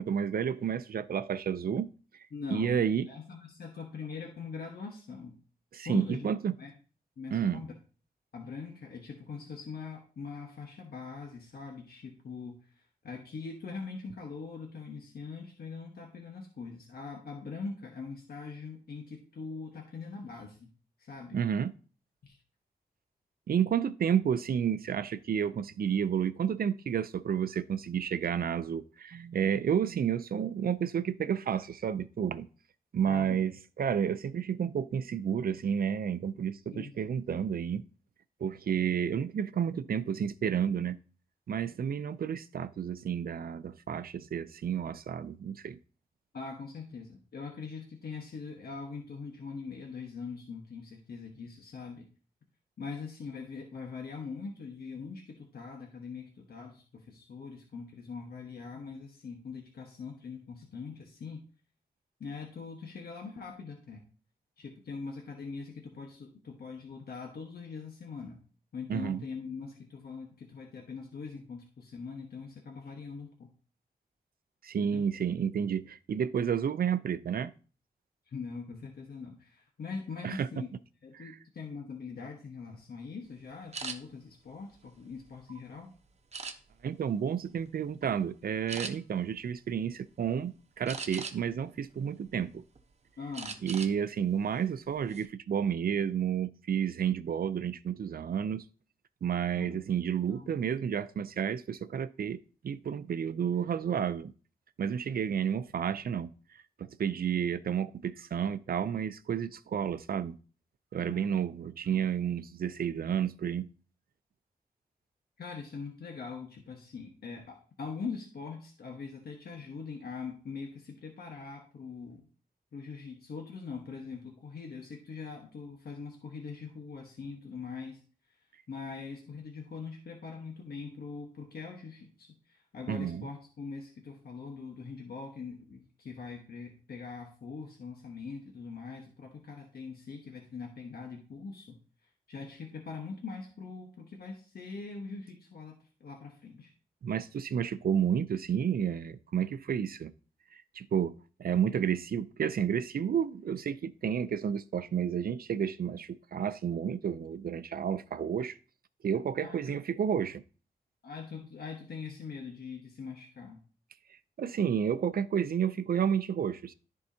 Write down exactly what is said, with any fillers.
tô mais velho, eu começo já pela faixa azul. E Não, aí, essa vai ser a tua primeira como graduação. sim, Quando a gente enquanto. começa, começa com a, Hum, bran- a branca, é tipo como se fosse uma, uma faixa base, sabe? Tipo, aqui tu é realmente um calouro, tu é um iniciante, tu ainda não tá pegando as coisas. A, a branca é um estágio em que tu tá aprendendo a base, sabe? uhum. E em quanto tempo, assim, você acha que eu conseguiria evoluir? Quanto tempo que gastou para você conseguir chegar na azul? É, eu, assim, eu sou uma pessoa que pega fácil, sabe, tudo. Uhum. Mas, cara, eu sempre fico um pouco inseguro, assim, né? Então, por isso que eu tô te Sim. perguntando aí. Porque eu não queria ficar muito tempo, assim, esperando, né? Mas também não pelo status, assim, da, da faixa ser assim ou assado, não sei. Ah, com certeza. Eu acredito que tenha sido algo em torno de um ano e meio, dois anos, não tenho certeza disso, sabe? Mas assim, vai, ver- vai variar muito de onde que tu tá, da academia que tu tá, dos professores, como que eles vão avaliar, mas assim, com dedicação, treino constante, assim, né, tu, tu chega lá rápido até. Tipo, tem algumas academias que tu pode, su- tu pode lutar todos os dias da semana. Ou então Uhum. tem algumas que tu vai, que tu vai ter apenas dois encontros por semana, então isso acaba variando um pouco. Sim, sim, entendi. E depois azul vem a preta, né? Não, com certeza não. Mas, mas assim, é, tu, tu tem algumas habilidades em relação a isso já? Tu lutas esportes, em esportes em geral? Então, bom você ter me perguntado. É, então, já tive experiência com karatê, mas não fiz por muito tempo. Ah, E, assim, no mais, eu só joguei futebol mesmo, fiz handball durante muitos anos, mas, assim, de luta mesmo, de artes marciais, foi só karatê e por um período razoável. Mas não cheguei a ganhar nenhuma faixa, não. Participei de até uma competição e tal, mas coisa de escola, sabe? Eu era bem novo, eu tinha uns dezesseis anos por aí. cara, isso é muito legal. Tipo assim, é, a- alguns esportes talvez até te ajudem a meio que se preparar pro, pro jiu-jitsu. Outros não. Por exemplo, corrida. Eu sei que tu já tu faz umas corridas de rua assim, tudo mais. Mas corrida de rua não te prepara muito bem pro, pro que é o jiu-jitsu. Agora, Uhum. esportes como esse que tu falou, do, do handball, que, que vai pre- pegar a força, lançamento e tudo mais, o próprio karatê em si, que vai treinar pegada e pulso, já te prepara muito mais pro, pro que vai ser o jiu-jitsu lá, lá pra frente. Mas tu se machucou muito, assim? É, como é que foi isso? Tipo, é muito agressivo? Porque, assim, agressivo eu sei que tem a questão do esporte, mas a gente chega a se machucar, assim, muito no- durante a aula, ficar roxo, que eu, qualquer Ah, coisinha, eu fico roxo. aí tu, aí tu tem esse medo de, de se machucar. Assim, eu, qualquer coisinha, eu fico realmente roxo.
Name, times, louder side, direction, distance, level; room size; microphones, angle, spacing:
voice 1, 0.0-1.9 2.5-3.1 5.7-6.5 7.3-7.6 21.3-21.7 23.5-32.5 32.9-33.5 33.8-37.8 38.4-41.0 41.5-45.8 68.9-69.2 74.6-77.5 80.2-80.5 81.2-81.3 86.8-92.6 93.6-98.6 99.2-104.3 104.8-106.3 106.8-110.4 110.9-113.7 132.9-133.2 147.0-150.1 150.5-151.1 151.4-158.6 159.0-160.4 164.4-166.7, right 8 dB, 70° right, 0.5 m, -31 dB
voice 2, 2.3-5.4 5.8-6.3 6.6-6.7 7.2-7.7 8.3-12.6 13.0-20.7 21.0-21.4 22.2-22.4 33.0-33.4 36.7-37.2 46.3-52.1 52.8-61.4 62.2-64.0 64.6-68.4 68.7-73.5 74.8-75.0 78.3-80.7 81.0-85.9 93.2-93.6 99.6-99.8 100.3-100.6 111.1-111.4 111.8-112.1 115.4-122.2 122.7-128.0 128.7-141.8 142.3-145.7 146.0-146.7 159.4-159.8 161.0-163.6, left 5 dB, 85° left, 1.3 m, -42 dB
sound 1, 83.7-84.0 84.6-85.6 86.3-86.9 87.4-87.7 88.0-88.2 88.7-88.9 90.9-91.6 92.1-92.8 93.3-94.0 94.3-94.5 94.9-95.3, right 4 dB, 45° right, 0.9 m, -40 dB
13.5 x 4.7 x 2.8 m
wide cardioid pair, 105°, 16 cm